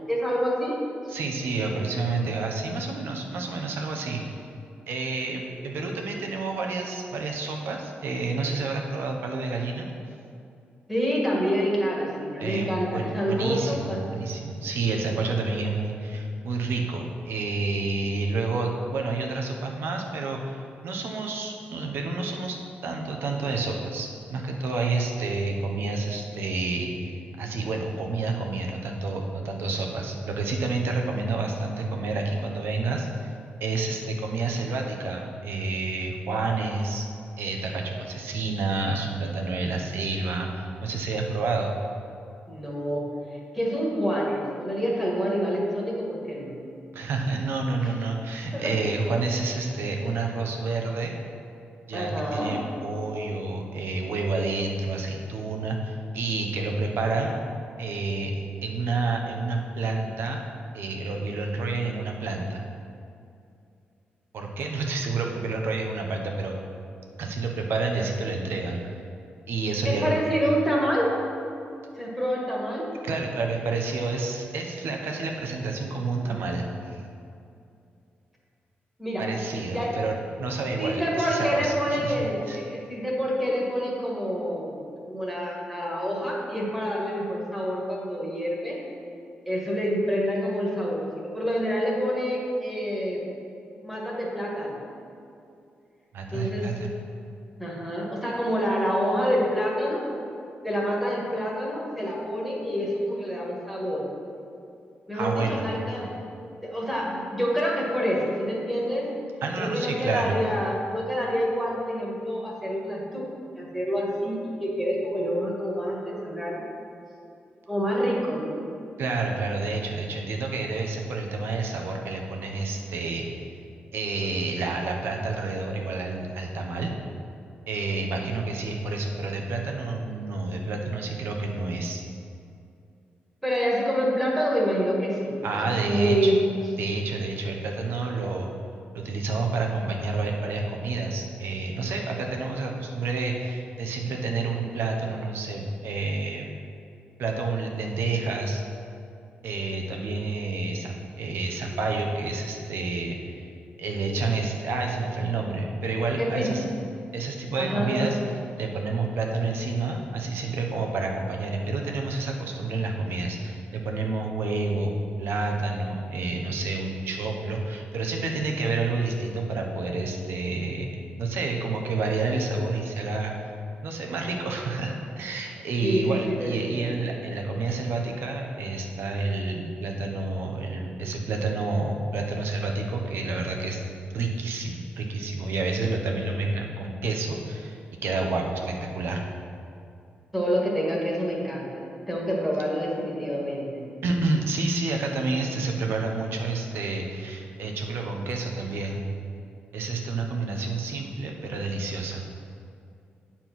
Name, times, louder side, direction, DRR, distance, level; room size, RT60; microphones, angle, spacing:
voice 1, 0.1-0.8 1.0-1.2 10.9-14.0 42.5-43.1 43.5-46.5 48.5-48.7 51.9-52.6 69.8-71.1 72.0-72.9 79.0-79.3 79.7-79.9 80.8-84.8 85.1-88.8 89.4-93.2 93.8-94.7 96.3-96.7 97.6-100.1 100.6-104.1 105.1-106.1 106.6-109.1 109.6-113.3 113.6-116.6 117.7-118.6 133.4-136.3 156.2-156.5 157.6-158.0 175.8-177.0 190.3-193.9, equal, 5° right, -4 dB, 1.7 m, -27 dB
voice 2, 1.1-4.2 4.9-9.9 12.4-33.3 33.6-37.1 37.4-41.7 46.9-51.1 51.9-57.3 57.8-58.3 58.6-60.4 60.7-62.6 64.3-66.6 67.2-69.0 69.5-70.1 73.0-77.0 79.2-82.2 82.5-82.6 96.1-96.9 105.1-105.7 109.4-110.4 119.0-123.3 123.9-126.9 127.7-132.0 135.4-136.3 136.8-138.5 138.9-146.5 147.2-148.6 149.4-153.5 153.8-156.6 157.1-158.2 158.6-164.9 165.2-170.9 171.2-173.3 173.8-183.8 184.1-189.2 194.0-199.0 199.7-202.2, right 3 dB, 80° right, 2 dB, 1.0 m, -29 dB
9.1 x 4.4 x 5.9 m, 2.5 s
wide cardioid pair, 145°, 4 cm